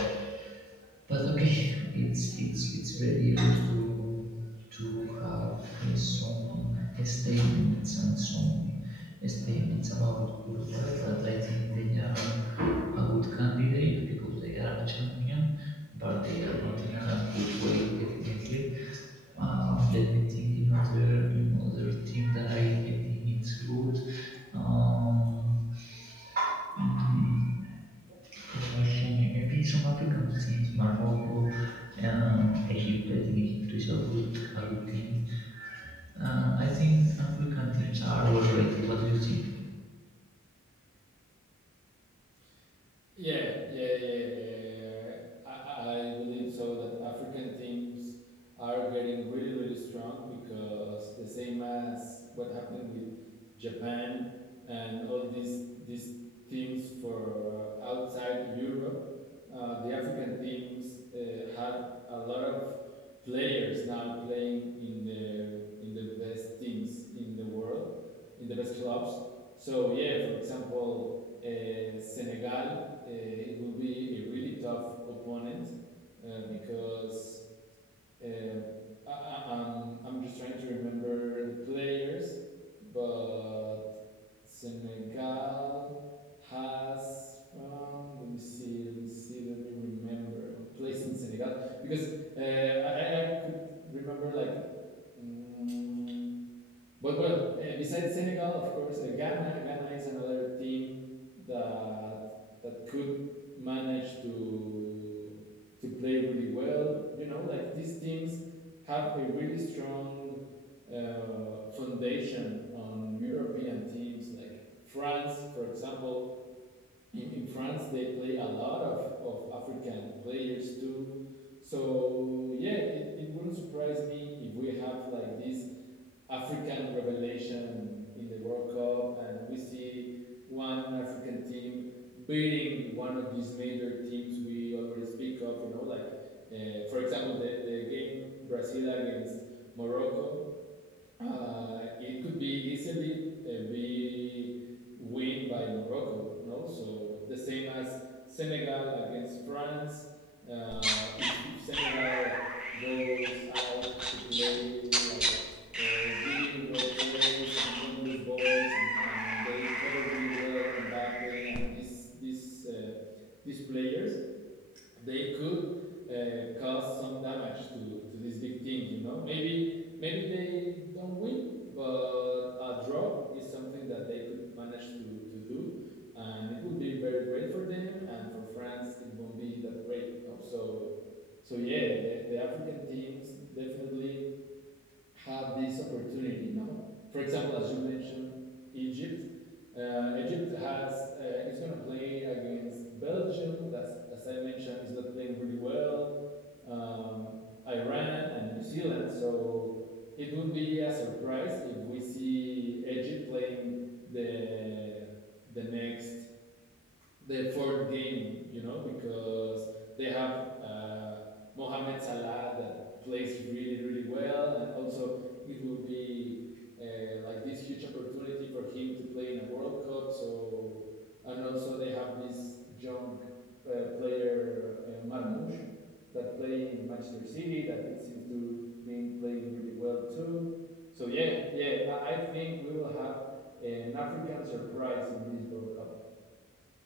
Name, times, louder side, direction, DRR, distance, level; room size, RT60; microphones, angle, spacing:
voice 1, 0.0-4.3 4.7-27.7 28.1-39.6, equal, 45° right, -5 dB, 3.3 m, -29 dB
voice 2, 43.2-48.1 48.6-53.0 53.6-54.2 54.6-56.1 56.5-59.0 59.5-62.7 63.2-67.9 68.4-69.2 69.6-71.1 71.4-75.7 76.2-77.4 78.2-78.7 79.1-82.3 82.8-83.8 84.5-85.9 86.4-92.1 92.4-93.5 93.8-94.6 95.2-96.3 97.0-100.9 101.3-102.2 102.6-103.1 103.5-105.4 105.8-108.4 108.8-110.4 110.9-114.5 114.9-116.2 117.1-121.1 121.6-125.6 126.3-130.1 130.5-131.8 132.1-136.0 136.5-139.3 139.7-140.4 141.2-144.5 145.0-147.9 148.3-150.0 150.4-152.3 152.7-155.3 155.7-162.9 163.4-164.1 165.0-165.7 166.1-175.7 176.1-180.9 181.4-184.2 185.1-186.8 187.1-188.3 188.7-189.1 189.7-196.1 196.6-197.3 197.7-199.7 200.2-203.7 204.1-205.1 205.5-206.1 207.2-209.6 210.0-211.2 211.5-212.7 213.0-215.1 215.4-216.4 216.8-220.8 221.2-223.2 223.6-225.6 226.1-230.5 230.9-233.2 233.6-235.9, equal, 25° right, -8 dB, 2.0 m, -36 dB
sound 1, 150.7-151.3 151.7-154.6 154.8-155.3 155.7-156.5 156.7-161.6, right 1 dB, 5° right, 1.1 m, -33 dB
12.5 x 6.5 x 4.8 m, 1.5 s
head